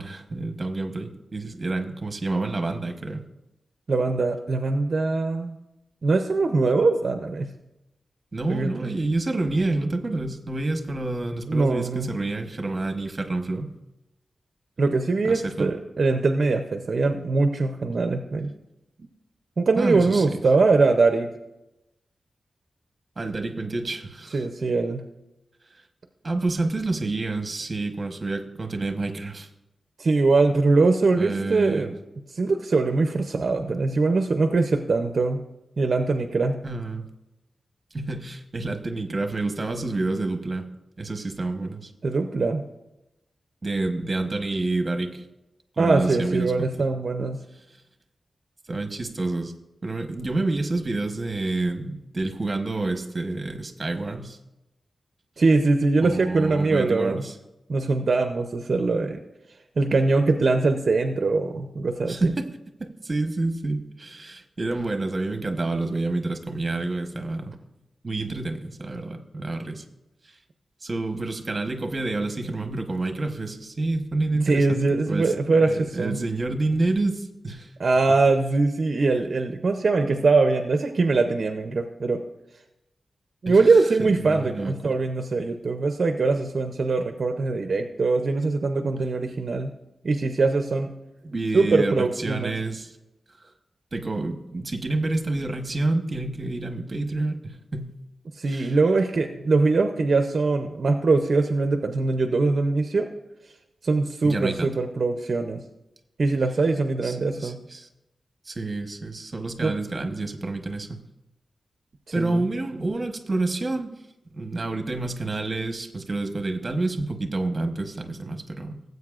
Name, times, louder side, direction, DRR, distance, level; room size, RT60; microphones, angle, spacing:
voice 1, 0.0-3.2 8.3-13.7 15.2-15.7 19.7-20.4 23.2-24.4 26.2-29.5 31.1-31.9 36.6-37.1 37.9-40.7 41.0-41.9 43.6-45.2 45.8-46.7 48.7-49.5 49.8-54.4 56.0-57.3 62.1-62.5 62.8-67.5 68.0-69.8 70.8-77.7 83.5-83.6 84.0-84.9 91.2-93.0 93.4-93.5 93.9-97.9 98.5-98.7 104.2-104.7 107.0-107.9 108.5-111.0 112.1-113.9 114.3-118.8, right 2 dB, 30° right, 6 dB, 0.9 m, -28 dB
voice 2, 3.9-5.6 6.0-7.5 8.5-8.9 11.5-12.1 14.8-18.5 19.6-21.3 24.3-25.1 30.0-32.0 32.3-35.4 35.8-36.6 42.0-42.6 45.8-47.4 55.4-57.2 57.7-59.2 59.8-62.3 74.5-76.2 77.8-82.2 83.4-89.7 90.0-90.9 91.5-92.5 98.4-103.1 103.8-105.6 106.2-107.6 109.6-109.7 112.2-112.5, right 3 dB, 50° right, 6 dB, 0.5 m, -22 dB
18.0 x 8.0 x 2.4 m, 0.94 s
wide cardioid pair, 155°, 0 cm